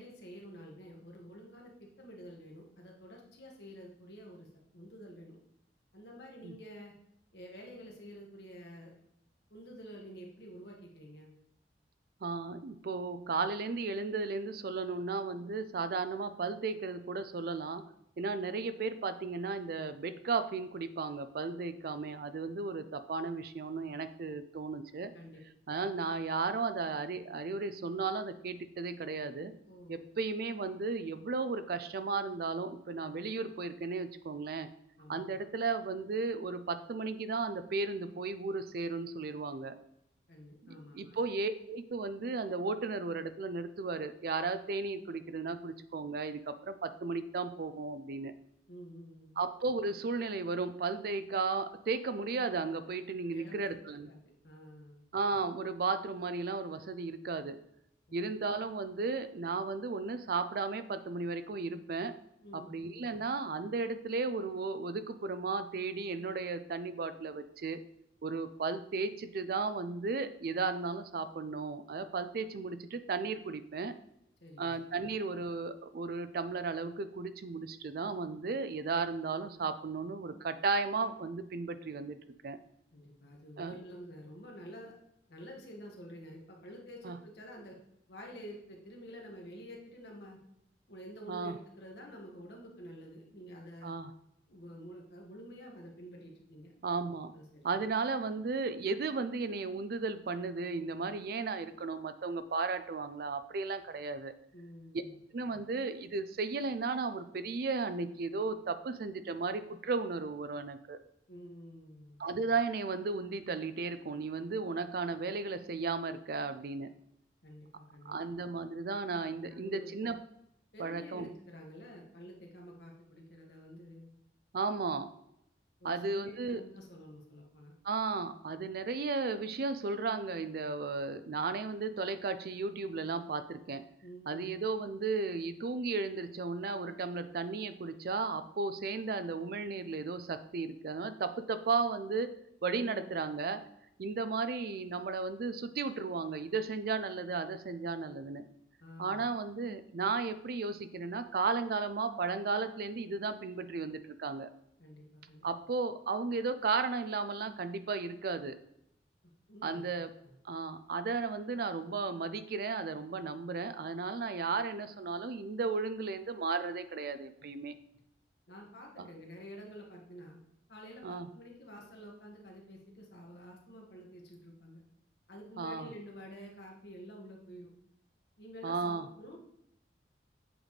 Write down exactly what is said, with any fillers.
வேலை செய்யணும்னாலுமே ஒரு ஒழுங்கான திட்டமிடுதல் வேணும். அத தொடர்ச்சியா செய்றதுக்குரிய ஒரு ச உந்துதல் வேணும். அந்த மாரி ம். நீங்க எ வேலைகள செய்றதுக்குரிய உந்துதல நீங்க எப்படி உருவாக்கிக்கிறீங்க? ஆ இப்போ காலையிலேருந்து எழுந்ததுலேருந்து சொல்லணும்னா வந்து சாதாரணமா பல் தேய்க்கிறது கூட சொல்லலாம். ஏன்னா நெறைய பேர் பார்த்தீங்கன்னா, இந்த பெட் காஃபின்னு குடிப்பாங்க பல் தேய்க்காமயே. அது வந்து ஒரு தப்பான விஷயம்னு எனக்கு தோணுச்சு. கண்டிப்பா. அதனால நான் யாரும் அத அறி அறிவுரை சொன்னாலும் அத கேட்டுக்கிட்டதே கிடையாது. ஓ! எப்பயுமே வந்து எவ்வளோ ஒரு கஷ்டமா இருந்தாலும் இப்ப நான் வெளியூர் போயிருக்கேன்னே வச்சுக்கோங்களேன், ஆமா. அந்த இடத்துல வந்து ஒரு பத்து மணிக்கு தான் அந்த பேருந்து போய் ஊர சேரும்ன்னு சொல்லிருவாங்க. கண்டி இ ஆமாமா. இப்போ ஏழு மணிக்கு வந்து அந்த ஓட்டுநர் ஒரு இடத்துல நிறுத்துவாரு. யாராவது தேநீர் குடிக்கிறதுனா குடிச்சுக்கோங்க. இதுக்கப்புறம் பத்து மணிக்கு தான் போகும் அப்படின்னு. ம், ம், ம். அப்போ ஒரு சூழ்நிலை வரும். பல் தேய்க்கா தேய்க்க முடியாது அங்க போயிட்டு நீங்க நிக்கிற இடம் இடத்துல. இருக்காது. ஆ. ஆ ஒரு பாத்ரூம் மாரிலாம் ஒரு வசதி இருக்காது. இருந்தாலும் வந்து நான் வந்து ஒண்ணு சாப்பிடாமயே பத்து மணி வரைக்கும் இருப்பேன். ம். அப்படி இல்லன்னா, அந்த இடத்திலேயே ஒரு ஒ ஒதுக்குப்புறமா தேடி என்னுடைய தண்ணி பாட்டில வச்சு, ஒரு பல் தேய்ச்சுட்டு தான் வந்து எதா இருந்தாலும் சாப்பிடணும். அதாவது பல் தேய்ச்சு முடிச்சுட்டு தண்ணீர் குடிப்பேன். அ சரிங்க, சரி. தண்ணீர் ஒரு 1 டம்ளர் அளவுக்கு குடிச்சு முடிச்சுட்டு தான் வந்து எதா இருந்தாலும் சாப்பிடணும்னு ஒரு கட்டாயமா வந்து பின்பற்றி வந்துட்டுருக்கேன். கண்டிப்பா. அது அ, உண்மையிலும் ரொம்ப நல்ல நல்ல விஷயம் தான் சொல்றீங்க. இப்ப பல்லு தேய்ச்சு அ, குளிச்சா தான் அந்த வாயில இருக்கிற கிருமிகள நம்ம வெளியேத்திட்டு நம்ம உ எந்த ஆ, உணவு எடுத்துக்கிறது தான் நமக்கு உடம்புக்கு நல்லது. நீங்க அத ஆ. மு முழுக்க முழுமையா அத பின்பற்றிட்டு இருக்கீங்க. ஆமா. ஆ சரி. அதனால வந்து எது வந்து என்னைய உந்துதல் பண்ணுது, இந்த மாரி ஏன் நான் இருக்கணும்? மத்தவங்க பாராட்டுவாங்களா? அப்படியெல்லாம் கிடையாது. ம். எனக்குன்னு வந்து இது செய்யலைன்னா நான் ஒரு பெரிய அன்னைக்கு ஏதோ தப்பு செஞ்சுட்ட மாரி குற்ற உணர்வு வரும் எனக்கு. ம். அதுதான் என்னைய வந்து உந்தி தள்ளிட்டே இருக்கும். "நீ வந்து உனக்கான வேலைகள செய்யாம இருக்க" அப்படின்னு. கண்டிப்பா, கண்டிப்பா. அந்த மாதிரி தான் நான் இந்த அது இந்த ஒரு சின்ன பெருமையா பழக்கம் நெனச்சுக்கிறாங்கல்ல. பல்லு தேய்க்காம காஃபி குடிக்கிறத வந்து ஆமா. ஒரு அது வந்து சந்தேகம்னு தான் சொல்லணும் சொல்லப்போனா. ஆ அது நெறைய விஷயம் சொல்றாங்க. இந்த வ நானே வந்து தொலைக்காட்சி YouTubeலலாம் பார்த்துருக்கேன். அது ம். ஏதோ வந்து இ- தூங்கி எழுந்திரிச்ச உடனே ஒரு டம்ளர் தண்ணீய குடிச்சா, அப்போ சேர்ந்த அந்த உமிழ்நீர்ல ஏதோ சக்தி இருக்கு. அதனால தப்பு தப்பா வந்து வழிநடத்துறாங்க. இந்த மாரி நம்மள வந்து சுத்தி விட்டுருவாங்க. இத செஞ்சா நல்லது, அத செஞ்சா நல்லதுன்னு. ஆ. ஆனா வந்து நான் எப்படி யோசிக்கிறேன்னா, காலங்காலமா பழங்காலத்துலேருந்து இதுதான் பின்பற்றி வந்துட்டு இருக்காங்க. கண்டிப்பா, கண்டிப்பா. அப்போ அவங்க ஏதோ காரணம் இல்லாமல்லாம் கண்டிப்பா இருக்காது. அந்த உண்மதான். ஆ அத வந்து நான் ரொம்ப மதிக்கிறேன். அத ரொம்ப நம்புறேன். அதனால நான் யார் என்ன சொன்னாலும் இந்த ஒழுங்குலேருந்து மாறுறதே கிடையாது எப்பயுமே. நான் அ பார்த்துருக்கேங்க. நெறைய இடங்கள்ல பார்த்தீங்கன்னா, காலையில ஆ பத்து மணிக்கு வாசல்ல உட்காந்து கதை பேசிட்டு சாவகாசமா பல்லு தேய்ச்சுட்டு இருப்பாங்க. அதுக்கு ஆ முன்னாடி ரெண்டு வடை, காப்பி எல்லாம் உள்ள போயிரும். ஆ இவங்கலாம் ச ம்.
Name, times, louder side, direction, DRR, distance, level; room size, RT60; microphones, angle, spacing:
voice 1, 0.0-4.5 4.7-5.4 5.9-6.9 7.3-8.9 9.5-11.3 25.1-25.4 29.7-30.0 35.0-35.4 40.3-41.2 48.7-49.4 53.3-53.6 54.1-55.0 58.1-58.2 62.4-62.8 74.4-75.1 82.9-85.0 85.3-87.8 88.1-90.4 90.9-93.9 94.5-97.8 104.5-105.2 111.3-112.2 117.4-118.3 119.5-119.9 120.7-124.1 125.8-127.7 134.0-134.5 142.7-143.0 148.8-149.3 154.8-155.5 159.5-160.3 167.4-167.5 168.5-170.4 170.7-174.8 175.3-177.7 178.4-179.4, equal, 65° left, 0 dB, 1.5 m, -50 dB
voice 2, 12.2-17.8 18.2-25.1 25.7-29.5 29.9-34.7 35.1-39.7 40.9-48.3 49.4-54.1 55.1-57.6 58.1-62.1 62.5-67.8 68.2-73.9 74.6-82.2 82.4-82.6 83.6-83.8 87.0-87.2 91.3-91.5 93.8-94.1 96.8-97.3 97.6-104.3 105.3-111.0 112.2-116.9 118.1-120.2 120.8-121.3 124.5-125.1 125.8-126.6 127.8-133.8 134.3-142.3 142.6-143.6 144.0-148.4 149.0-154.5 155.4-158.6 159.6-160.1 160.4-167.7 169.0-169.1 171.0-171.3 175.6-175.9 178.6-179.0, right 4 dB, 55° right, 11 dB, 0.4 m, -35 dB
7.8 x 4.1 x 3.2 m, 0.76 s
head